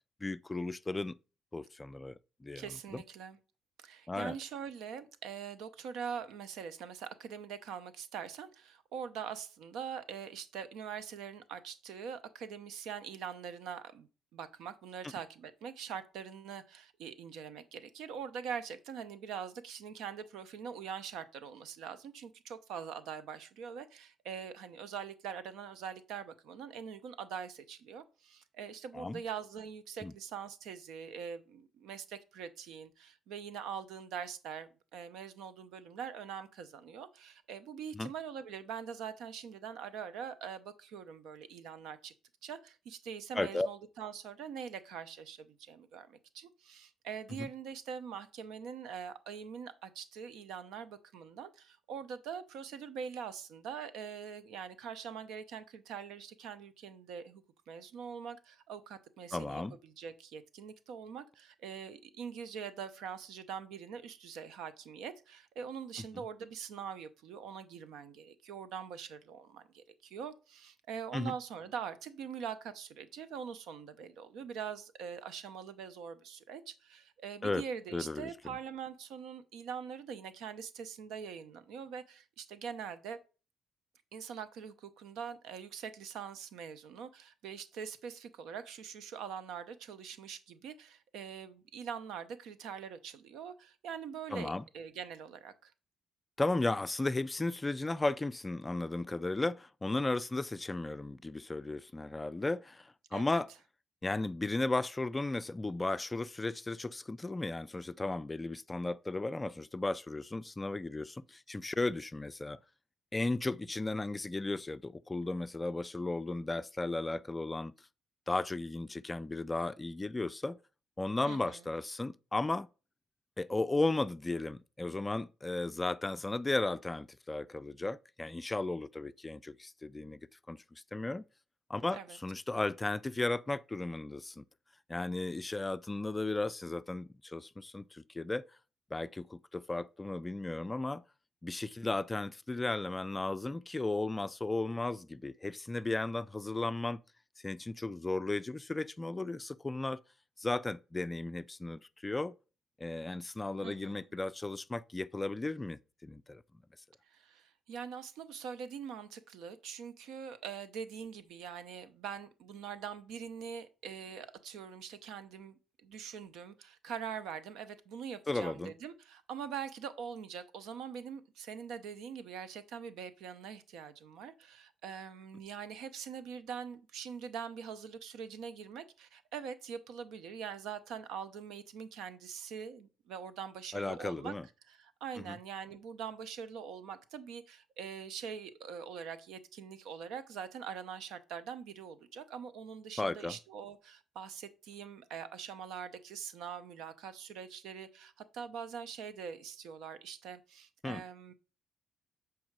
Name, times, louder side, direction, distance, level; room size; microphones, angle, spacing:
voice 1, 0.2-1.2 1.5-2.6 2.9-3.0 4.1-4.3 28.9-29.2 30.0-30.1 37.9-38.1 43.3-43.7 47.4-47.5 59.3-59.8 71.1-71.3 77.4-77.6 77.9-78.3 94.3-94.6 96.4-103.5 104.0-112.6 113.1-117.7 118.3-120.6 121.0-122.7 123.4-130.2 130.5-131.3 131.7-134.4 134.9-138.4 138.9-141.0 141.4-147.0 147.4-150.0 150.4-152.4 152.8-156.4 168.3-168.7 183.7-184.4 185.2-185.4 193.0-193.4 200.8-201.0, left 2 dB, 20° left, 0.3 m, -35 dB
voice 2, 2.5-3.4 3.8-42.1 42.4-83.2 84.1-95.7 103.1-103.4 121.2-121.6 131.9-132.2 153.6-154.0 157.0-184.3 184.7-201.3, right 7 dB, 90° right, 0.7 m, -43 dB
7.3 x 4.8 x 4.7 m
cardioid pair, 90°, 0 cm